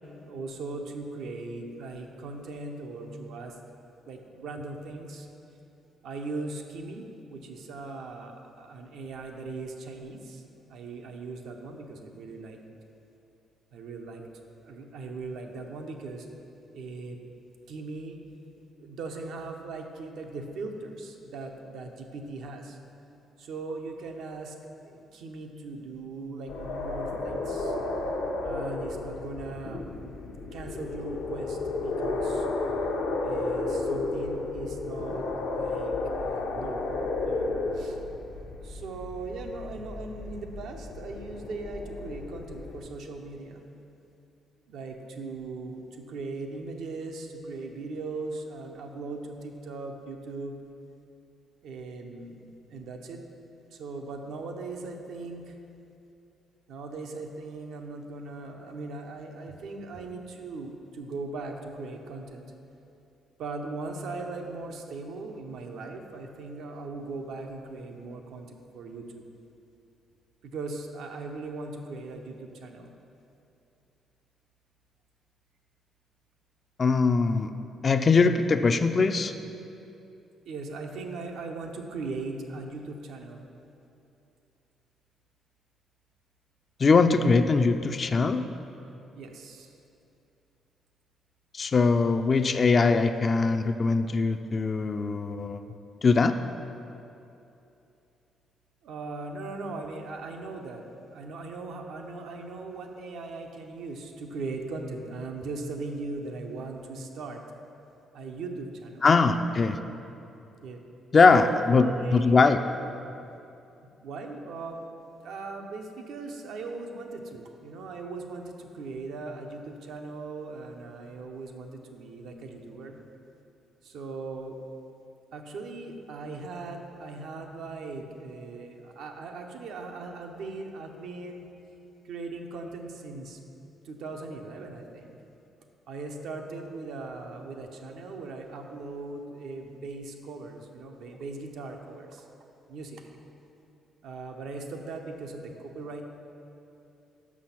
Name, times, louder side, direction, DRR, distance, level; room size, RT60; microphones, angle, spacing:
voice 1, 0.2-3.6 4.1-5.3 6.0-10.4 10.7-12.6 13.7-14.2 14.6-16.3 16.7-17.2 17.7-18.2 18.8-22.8 23.4-27.7 28.4-29.9 30.5-32.5 33.2-36.9 37.2-37.5 37.7-38.0 38.6-43.6 44.7-50.6 51.6-52.4 52.7-53.2 53.7-55.6 56.7-62.5 63.4-69.2 70.4-72.9 80.4-83.5 89.1-89.7 98.8-107.4 108.1-109.1 110.6-110.8 111.3-112.4 112.8-112.9 113.8-114.8 115.2-122.9 123.8-124.5 125.3-131.5 132.0-133.4 133.8-135.2 135.9-142.3 142.7-143.0 144.0-146.0, right 3 dB, 80° right, 3 dB, 0.7 m, -39 dB
sound 1, 26.5-42.8, left 2 dB, 90° left, 0.7 m, -32 dB
voice 2, 76.8-77.5 77.8-79.3 86.8-88.4 91.5-95.6 96.0-96.3 109.0-109.8 111.1-112.6, left 4 dB, 40° left, 8 dB, 0.3 m, -21 dB
6.1 x 6.0 x 5.8 m, 2.7 s
cardioid pair, 90°, 0 cm